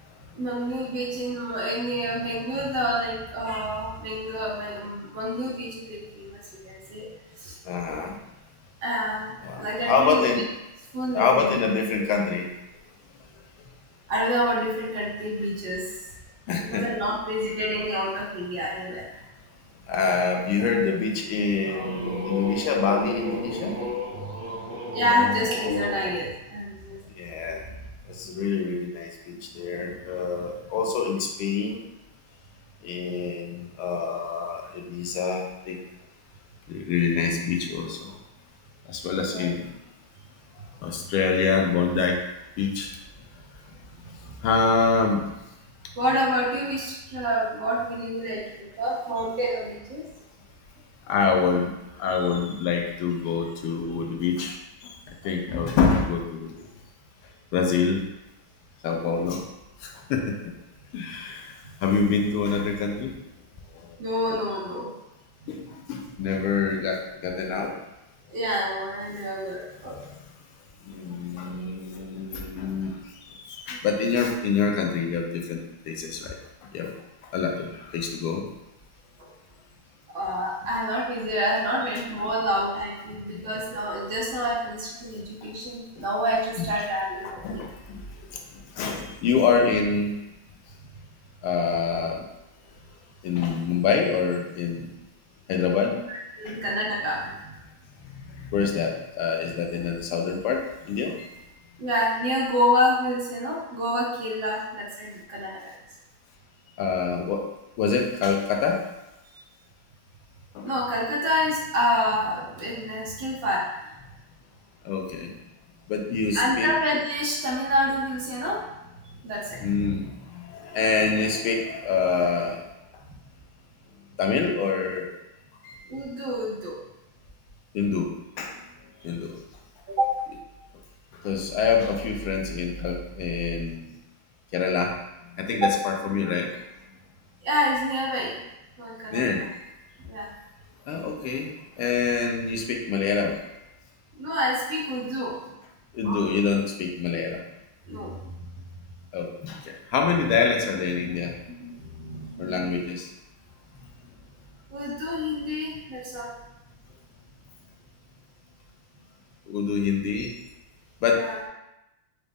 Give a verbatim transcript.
Mangu beach in uh, in uh, Bangalore, the like uh, Bangalore, Man- Mangu beach is very famous. You can say, Uh-huh. uh, Wow. like How that about is in full. how about in a different country? I don't know about different country beaches because I'm not visited any out of India anywhere. Uh, you heard the beach in Indonesia, Bali, Indonesia? Yeah, I've just listened. I guess. Um, Yeah, it's a really really nice beach there. Uh, also in Spain, in uh, Ibiza, I think really nice beach also, as well as in Australia, Bondi Beach. Um, What about you? Which uh, what will you like to prefer? Mountain or beaches? I would I would like to go to the beach. I think I would like to go to Brazil, Sao Paulo. Have you been to another country? No, no, no. Never got gotten out. Yeah, no, I never. Mm, but in your in your country, you have different places, right? You have a lot of places to go. Uh, I have not visited. I have not went more long time because now just now I finished the education. Now I just start traveling. You are in uh, in Mumbai or in Hyderabad? In Karnataka. Where is that? Uh, is that in the southern part, India? Yeah, near Goa hills, you know, Goa Kerala. That's in Karnataka. Uh, what was it? Calcutta? No, Calcutta is uh in uh, still far. Okay, but you Andhra speak Pradesh, Tamil Nadu hills, you know, that's it. mm, and you speak uh, Tamil or Urdu, Urdu. Hindu? Hindu. Because I have a few friends in Cal- in Kerala. I think that's far from you, right? Yeah, it's nearby. From Karnataka. Yeah. Yeah. Ah, okay. And you speak Malayalam. No, I speak Urdu. Hindu. You don't speak Malayalam. No. Oh, okay. How many dialects are there in India or languages? Urdu, Hindi, that's all. Urdu, Hindi. But Yeah.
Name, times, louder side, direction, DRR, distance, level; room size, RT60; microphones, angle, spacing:
voice 1, 0.3-7.1 7.4-7.6 8.8-10.2 10.9-11.6 14.1-15.9 16.6-19.0 24.9-27.0 27.5-27.6 39.1-39.4 43.3-43.4 44.0-44.3 46.0-50.0 58.9-59.3 61.6-61.7 64.0-64.9 65.4-65.5 68.3-70.0 73.7-73.8 80.1-87.6 90.9-91.0 96.1-97.6 98.2-98.4 101.8-105.7 110.6-113.9 116.3-118.6 119.2-119.6 123.1-123.2 125.9-126.8 129.9-130.1 135.5-135.7 137.4-138.4 138.8-139.2 140.0-140.3 144.2-145.3 146.0-146.2 147.9-148.5 150.2-150.3 151.0-151.1 151.6-152.7 154.7-156.3 161.1-161.5, equal, 65° right, -4 dB, 1.5 m, -28 dB
voice 2, 7.7-8.1 9.4-10.4 11.1-12.5 16.5-16.9 19.9-24.0 24.8-24.9 27.2-27.6 28.2-31.8 32.8-35.8 36.7-38.1 38.9-39.7 40.8-42.2 42.6-42.9 44.4-45.3 51.1-51.7 52.0-55.0 55.2-56.5 57.5-58.1 58.8-59.4 59.8-60.5 60.9-61.5 61.8-63.1 65.5-67.7 70.0-70.2 70.9-73.0 73.3-76.3 76.7-76.9 77.3-78.4 81.9-82.0 83.3-83.4 85.4-85.5 87.2-88.0 88.8-90.1 91.4-92.2 93.2-94.8 95.5-96.0 96.5-96.6 98.1-101.4 106.8-107.5 107.8-108.8 110.5-110.7 114.8-115.3 115.9-116.7 119.5-122.6 124.2-125.1 125.6-125.9 127.7-128.1 128.4-128.6 129.0-129.3 131.2-133.8 134.5-134.9 135.4-136.6 139.1-139.6 140.9-141.5 141.8-143.4 145.9-147.4 149.1-151.4 152.4-153.1 159.5-160.3 161.0-161.3, left 5 dB, 90° left, 2 dB, 1.5 m, -26 dB
sound 1, 21.3-26.2, left 2 dB, 45° right, 0.7 m, -32 dB
4.9 x 2.1 x 3.4 m, 0.91 s
omnidirectional pair, 2.3 m